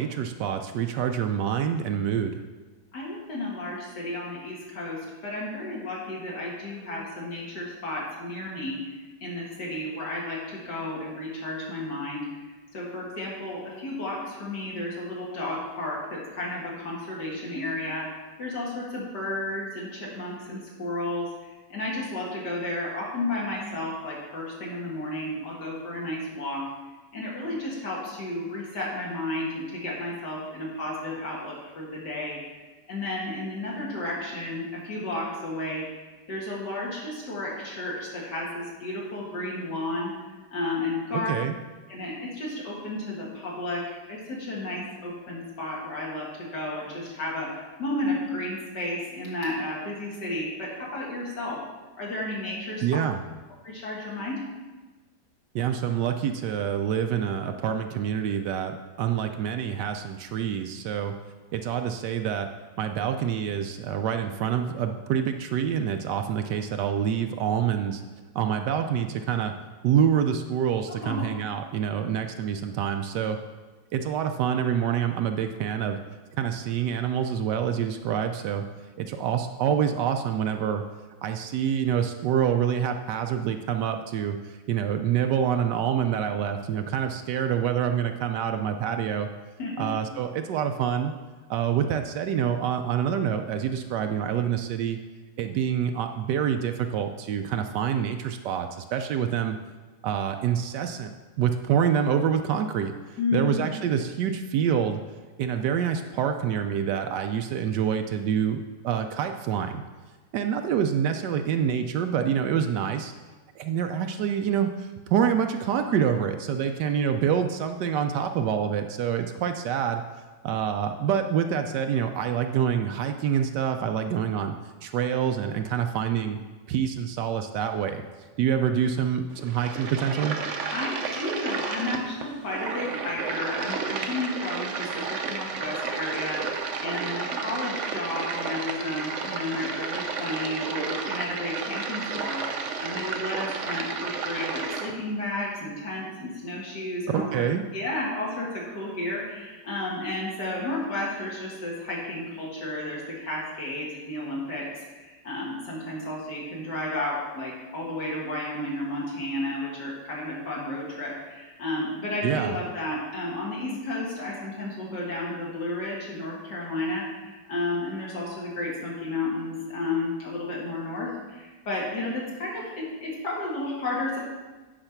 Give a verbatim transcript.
nature spots recharge your mind and mood? I live in a large city on the East Coast, but I'm very lucky that I do have some nature spots near me in the city where I like to go and recharge my mind. So, for example, a few blocks from me, there's a little dog park that's kind of a conservation area. There's all sorts of birds and chipmunks and squirrels. And I just love to go there, often by myself, like first thing in the morning. I'll go for a nice walk. And it really just helps to reset my mind and to get myself in a positive outlook for the day. And then in another direction, a few blocks away, there's a large historic church that has this beautiful green lawn um, and garden Okay. in it. It's just open to the public. It's such a nice open spot where I love to go and just have a moment of green space in that uh, busy city. But how about yourself? Are there any nature spots Yeah. that recharge your mind? Yeah, so I'm lucky to live in an apartment community that, unlike many, has some trees. So it's odd to say that my balcony is uh, right in front of a pretty big tree, and it's often the case that I'll leave almonds on my balcony to kind of lure the squirrels to come hang Oh, out, you know, next to me sometimes. So it's a lot of fun every morning. I'm, I'm a big fan of kind of seeing animals as well as you described. So it's als- always awesome whenever I see, you know, a squirrel really haphazardly come up to, you know, nibble on an almond that I left, you know, kind of scared of whether I'm going to come out of my patio. Uh, so it's a lot of fun. Uh, with that said, you know, on, on another note, as you described, you know, I live in a city, it being uh, very difficult to kind of find nature spots, especially with them uh, incessant with pouring them over with concrete. There was mm, actually this huge field in a very nice park near me that I used to enjoy to do uh, kite flying. And not that it was necessarily in nature, but you know, it was nice. And they're actually, you know, pouring a bunch of concrete over it so they can, you know, build something on top of all of it. So it's quite sad. Uh, but with that said, you know, I like going hiking and stuff. I like going on trails and, and kind of finding peace and solace that way. Do you ever do some some hiking potentially? I do. I'm actually quite a big hiker. I'm originally from the Pacific Northwest area. And in college job, when I was um, you know, in my early twenties, we were working at a big camping store. And they would let us rent for free like sleeping bags and tents and snowshoes and all sorts, Okay. yeah, all sorts of cool gear. Um, and so Northwest, there's just this hiking culture. There's the Cascades and the Olympics. Um, sometimes also you can drive out like all the way to Wyoming or Montana, which are kind of a fun road trip. Um, but I really Yeah. love that. Um, on the East Coast, I sometimes will go down to the Blue Ridge in North Carolina. Um, and there's also the Great Smoky Mountains um, a little bit more north. But, you know, that's kind of, it, it's probably a little harder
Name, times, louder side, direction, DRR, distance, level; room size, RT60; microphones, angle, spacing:
voice 1, 0.0-2.4 41.1-41.5 52.8-53.2 55.5-61.1 61.5-62.5 62.8-68.0 68.3-69.5 69.8-73.4 73.9-76.0 76.4-78.6 79.0-80.8 81.2-89.3 89.8-91.1 91.5-95.0 95.4-99.6 100.0-101.1 101.4-102.9 103.3-105.0 105.4-108.6 108.8-109.8 110.3-113.1 113.6-120.0 120.4-124.6 124.8-126.4 126.7-128.0 128.4-130.4 147.1-147.6 162.2-162.6, right 8 dB, 75° right, 6 dB, 1.2 m, -26 dB
voice 2, 2.9-18.1 18.4-26.6 27.1-36.0 36.3-40.1 40.5-41.3 41.9-51.6 52.0-52.9 53.6-54.4 70.9-71.3 89.6-89.9 103.2-103.6 115.9-116.0 130.7-174.2, left 2 dB, 65° left, -4 dB, 2.5 m, -32 dB
sound 1, 129.3-144.9, right 5 dB, 55° right, 0.9 m, -32 dB
8.8 x 5.0 x 5.8 m, 1.3 s
omnidirectional pair, 1.9 m